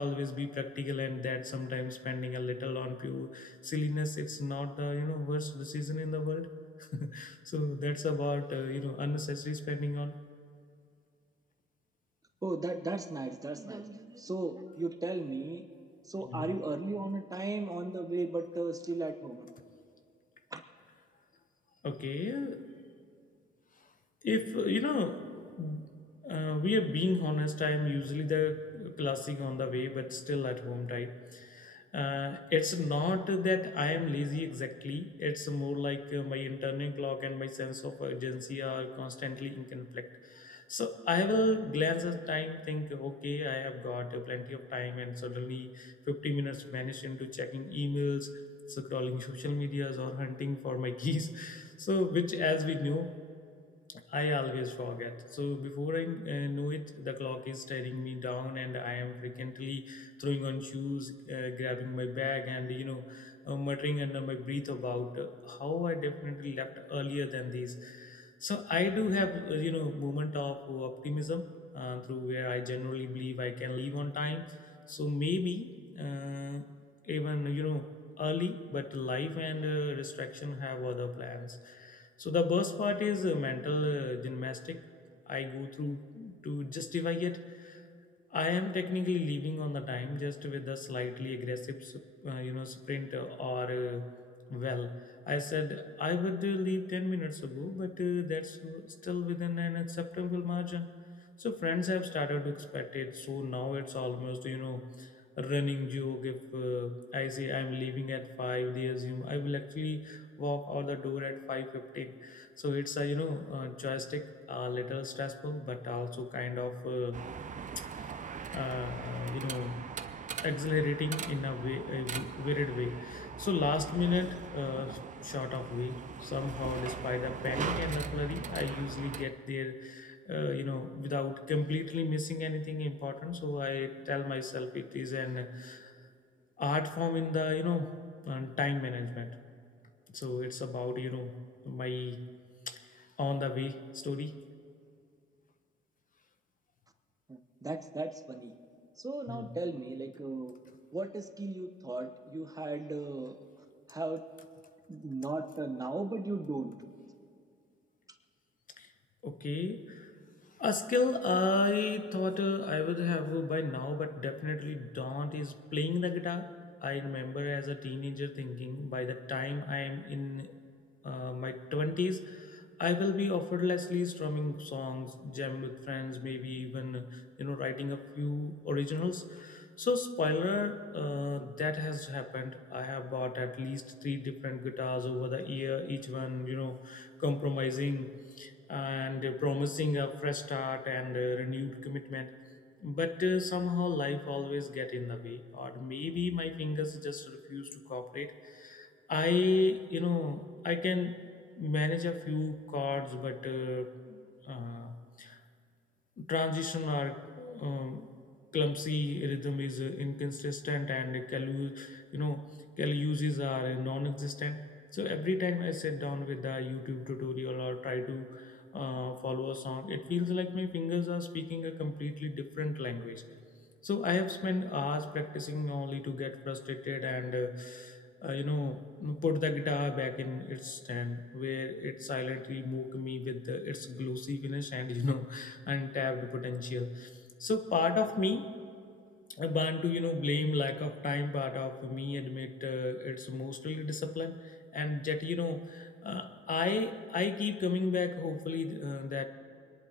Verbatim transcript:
always be practical, and that sometimes spending a little on pure silliness, it's not the you know worst decision in the world. So that's about uh, you know unnecessary spending on. Oh, that that's nice. That's nice. So you tell me. So are you early on a time on the way, but uh, still at home? Okay, if uh, you know uh, we are being honest, I'm usually the classic on the way but still at home type. Uh, it's not that I am lazy exactly, it's more like uh, my internal clock and my sense of urgency are constantly in conflict. So I will glance at time, think okay, I have got uh, plenty of time, and suddenly fifty minutes vanish into checking emails, scrolling social medias, or hunting for my keys. So which, as we know, I always forget. So before I uh, know it, the clock is staring me down, and I am frequently throwing on shoes, uh, grabbing my bag, and you know, uh, muttering under my breath about uh, how I definitely left earlier than these. So I do have uh, you know moment of optimism uh, through where I generally believe I can leave on time. So maybe uh, even you know early, but life and uh, distraction have other plans. So the worst part is uh, mental uh, gymnastic I go through to justify it. I am technically leaving on the time, just with a slightly aggressive, s- uh, you know, sprint uh, or uh, well. I said I would uh, leave ten minutes ago, but uh, that's still within an acceptable margin. So friends have started to expect it. So now it's almost you know a running joke. If uh, I say I'm leaving at five, they assume I will actually walk out the door at five fifteen. So it's a you know uh, joystick, a little stressful, but also kind of. Uh, uh, you know exhilarating in a way, a weird way. So last minute uh, short of way, somehow despite the panic and the flurry, I usually get there uh, you know without completely missing anything important. So I tell myself it is an art form in the you know uh, time management. So it's about you know my on the way story. That's that's funny. So now tell me, like, uh, what a skill you thought you had uh, have not uh, now, but you don't. Okay. A skill I thought uh, I would have uh, by now, but definitely don't, is playing the guitar. I remember as a teenager thinking by the time I am in uh, my twenties, I will be effortlessly strumming songs, jamming with friends, maybe even you know writing a few originals. So spoiler, uh, that has happened. I have bought at least three different guitars over the year, each one you know compromising and promising a fresh start and a renewed commitment. But uh, somehow life always get in the way, or maybe my fingers just refuse to cooperate. I you know I can manage a few chords, but uh, uh, transition or um, clumsy, rhythm is uh, inconsistent, and calu- you know uses are non-existent. So every time I sit down with the YouTube tutorial or try to uh, follow a song, it feels like my fingers are speaking a completely different language. So I have spent hours practicing only to get frustrated and uh, uh, you know put the guitar back in its stand, where it silently moved me with the, its glossy finish and you know untapped potential. So part of me I want to you know blame lack of time, part of me admit uh, it's mostly discipline, and yet you know uh, I I keep coming back, hopefully uh, that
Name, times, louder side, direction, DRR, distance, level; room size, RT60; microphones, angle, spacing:
voice 1, 0.0-6.5 6.8-10.2 16.2-16.5 21.8-22.6 24.2-25.8 26.2-48.4 48.7-53.1 53.9-71.5 71.7-76.6 77.0-77.9 78.2-84.8 85.3-87.8 88.3-94.0 94.5-100.9 101.4-105.1 105.4-117.2 117.8-119.7 120.4-136.0 136.6-137.9 138.2-139.4 140.1-141.3 141.6-142.2 142.7-144.3 149.3-149.5 158.8-158.9 159.2-160.1 160.6-166.5 166.8-170.5 171.0-192.3 192.8-201.2 201.6-205.4 206.2-208.1 208.5-212.4 212.8-214.6 214.9-223.2 223.8-238.5 239.4-249.3, left 3 dB, 45° left, 9 dB, 1.1 m, -34 dB
voice 2, 12.4-15.6 16.1-19.5 20.5-20.6 147.3-148.5 149.0-150.5 150.9-153.4 153.9-154.2 154.9-156.8, right 2 dB, 15° right, 7 dB, 1.0 m, -36 dB
sound 1, 117.1-129.3, right 6 dB, 40° right, 0.7 m, -41 dB
24.5 x 10.5 x 4.3 m, 2.4 s
cardioid pair, 90°, 20 cm